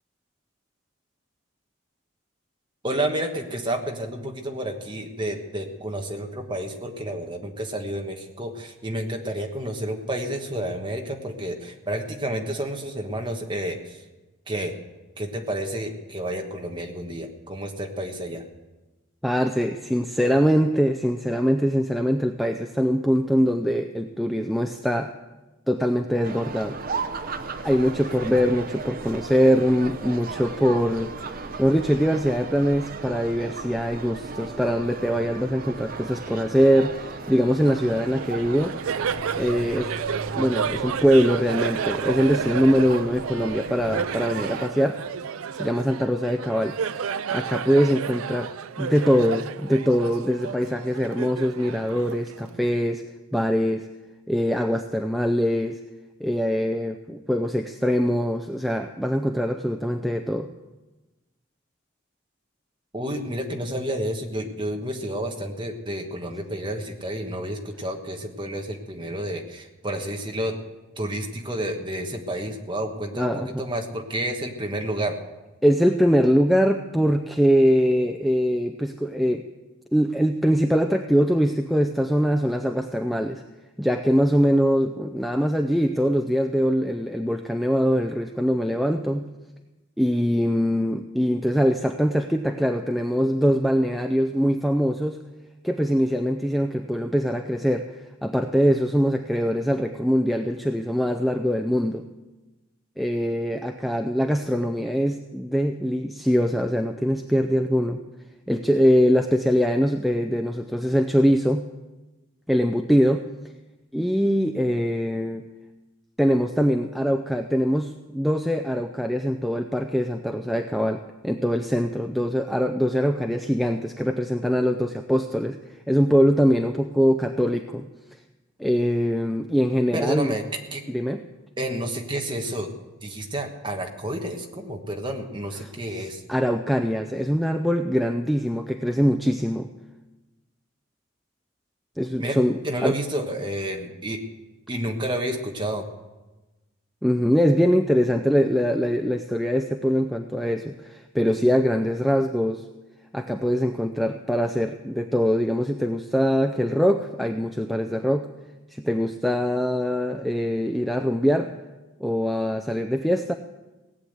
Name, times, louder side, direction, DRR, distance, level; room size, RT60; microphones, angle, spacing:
voice 1, 2.8-14.0 14.5-14.8 15.2-18.4 62.9-70.6 71.0-75.2 129.9-130.4 130.7-130.8 131.6-132.7 133.0-136.2 142.2-142.4 142.6-144.2 144.7-145.8, right 1 dB, 20° right, 3 dB, 1.3 m, -30 dB
voice 2, 19.2-25.1 25.7-26.8 27.6-38.7 39.4-40.0 40.4-45.0 45.5-46.8 47.3-48.5 48.8-53.0 53.3-53.9 54.3-55.8 56.2-60.5 73.1-73.6 75.6-79.4 79.9-83.4 83.8-89.3 90.0-95.2 95.6-102.1 103.0-108.0 108.5-111.6 112.5-113.2 113.9-115.5 116.2-125.6 125.9-127.9 128.6-130.3 130.9-131.2 135.6-139.7 142.0-143.0 147.0-152.6 153.1-158.3 158.7-161.5 162.0-163.3, equal, ahead, 6 dB, 0.4 m, -23 dB
sound 1, 26.2-44.7, right 4 dB, 45° right, 0.7 m, -36 dB
Laughter, 37.7-52.7, right 7 dB, 85° right, 0.4 m, -31 dB
17.5 x 8.5 x 7.9 m, 1.1 s
head